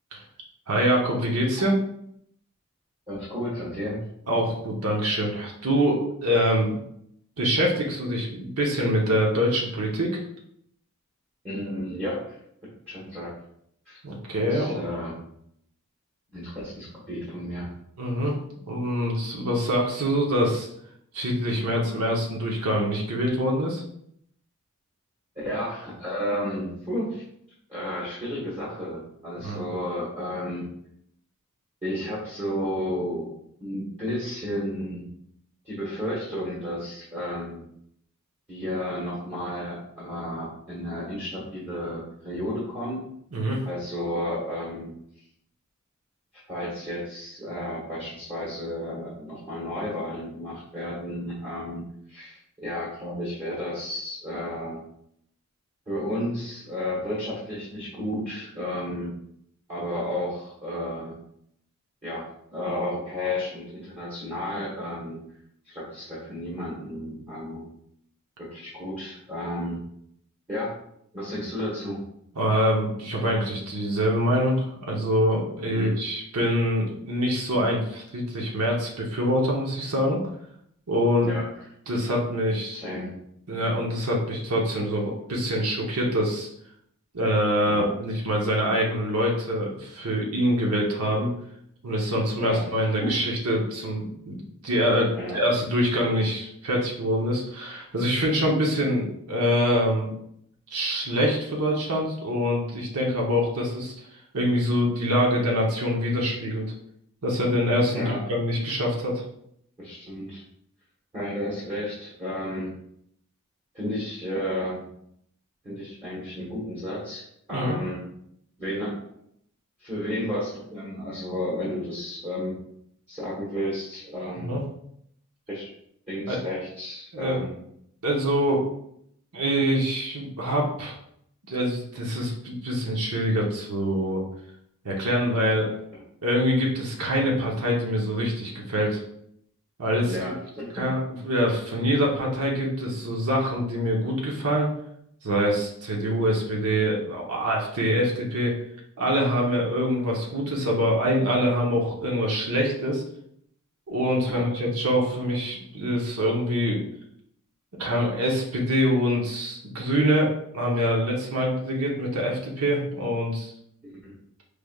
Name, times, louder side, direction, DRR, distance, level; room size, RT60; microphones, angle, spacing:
voice 1, 0.7-1.7 4.3-6.8 7.4-10.2 14.0-14.8 18.0-18.4 18.7-20.7 21.1-23.8 29.4-29.6 43.3-43.6 72.4-80.2 80.9-81.4 81.9-82.8 83.5-86.5 87.1-91.3 91.8-100.1 100.7-103.9 104.3-106.7 107.2-109.2 117.5-117.7 124.5-124.6 126.3-126.4 127.1-127.4 128.0-128.6 129.3-130.9 131.5-134.2 134.8-135.7 136.2-139.0 139.8-140.2 140.7-144.7 145.2-148.5 149.0-153.0 153.9-156.8 157.8-163.5, equal, 90° right, -2 dB, 0.9 m, -25 dB
voice 2, 3.1-4.0 11.4-12.2 12.9-13.3 13.8-14.0 14.5-15.2 16.3-17.7 25.3-27.2 27.7-30.7 31.8-35.1 35.6-37.6 38.5-43.1 43.6-44.9 46.5-51.8 52.1-54.8 55.9-59.1 59.7-61.1 62.0-62.2 62.5-65.2 65.6-67.6 68.4-69.8 70.5-70.8 71.1-72.0 75.7-75.9 81.2-81.5 82.7-83.1 87.7-87.9 92.4-92.6 93.0-93.2 95.2-95.6 107.9-108.2 109.8-110.4 111.1-112.7 113.7-114.9 115.6-117.2 117.5-118.0 118.6-119.0 119.8-122.5 123.1-124.6 125.5-125.7 126.1-127.6 140.1-140.8 145.9-146.2 154.3-154.4 163.8-164.1, left 1 dB, 25° right, -10 dB, 1.3 m, -32 dB
4.8 x 3.3 x 2.3 m, 0.71 s
head